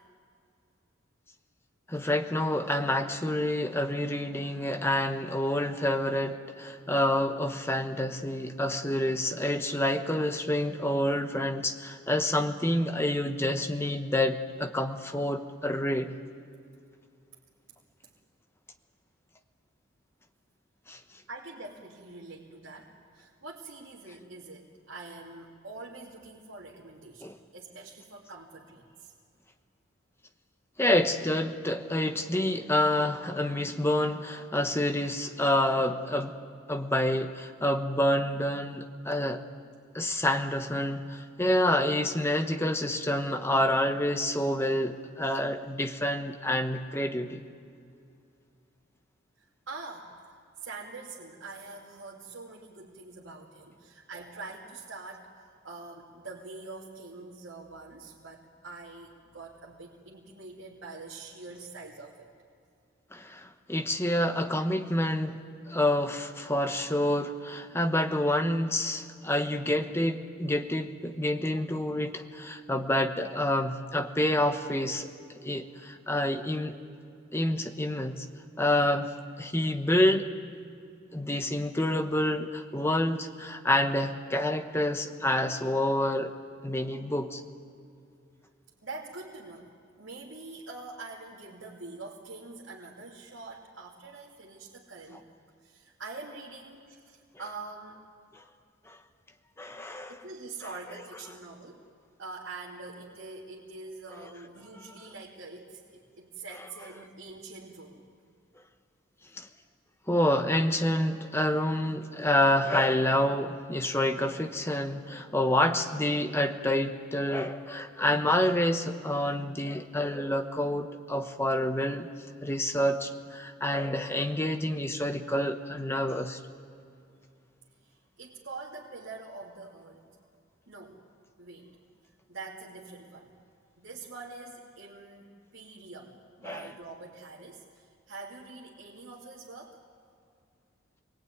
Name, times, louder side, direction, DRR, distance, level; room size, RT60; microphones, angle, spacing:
voice 1, 1.9-16.1 20.9-21.0 27.2-27.4 30.8-36.3 36.7-39.4 39.9-47.4 63.1-65.4 65.7-76.7 77.3-78.3 78.6-79.1 79.4-80.3 81.1-86.3 86.6-87.4 98.9-99.0 99.6-100.2 109.4-109.5 110.1-122.1 122.4-126.4 136.4-136.7, left 1 dB, 10° left, 6 dB, 1.1 m, -28 dB
voice 2, 21.3-29.1 30.8-31.0 45.3-45.4 49.4-62.3 88.8-89.7 90.0-98.0 100.1-101.8 102.2-108.0 127.8-130.1 130.7-131.0 131.4-131.7 132.3-133.4 133.8-139.8, right 3 dB, 70° right, -4 dB, 2.7 m, -45 dB
26.5 x 21.0 x 9.4 m, 2.5 s
head